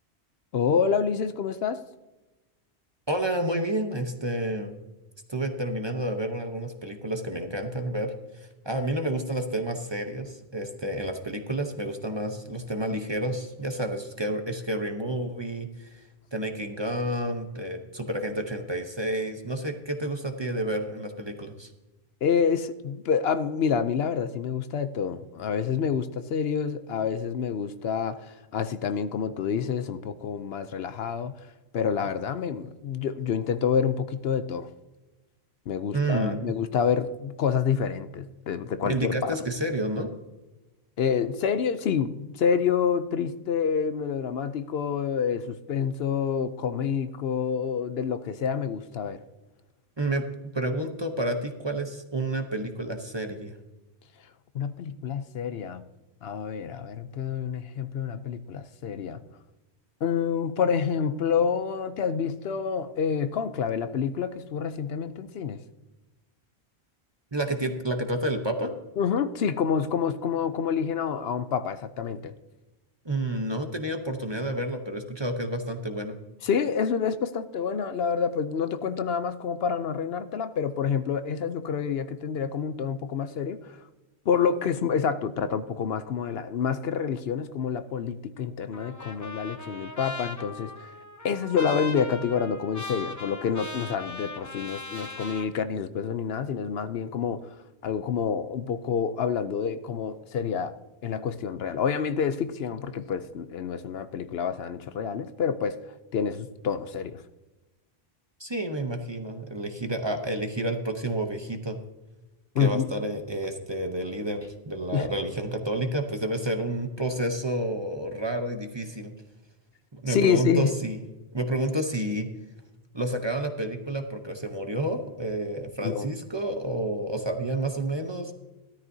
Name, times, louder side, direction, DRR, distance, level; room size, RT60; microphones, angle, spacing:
voice 1, 0.5-1.8 22.2-31.3 31.7-34.7 35.7-39.4 41.0-49.2 54.5-55.8 56.2-59.2 60.0-65.6 69.0-72.3 76.4-83.9 84.3-90.9 91.2-97.5 97.8-100.7 101.0-107.2 112.5-112.9 114.9-115.1 120.1-120.7 125.8-126.1, left 7 dB, 70° left, 12 dB, 0.8 m, -28 dB
voice 2, 3.1-4.7 5.3-21.7 35.9-36.4 38.8-40.1 50.0-50.2 50.5-53.6 67.3-68.7 73.0-76.2 108.4-111.8 112.6-119.1 119.9-121.0 121.3-122.3 122.9-128.3, right 1 dB, 25° right, 5 dB, 0.8 m, -30 dB
Trumpet, 88.7-95.5, left 3 dB, 20° left, 0.8 m, -39 dB
13.5 x 13.0 x 2.7 m, 1.1 s
omnidirectional pair, 1.1 m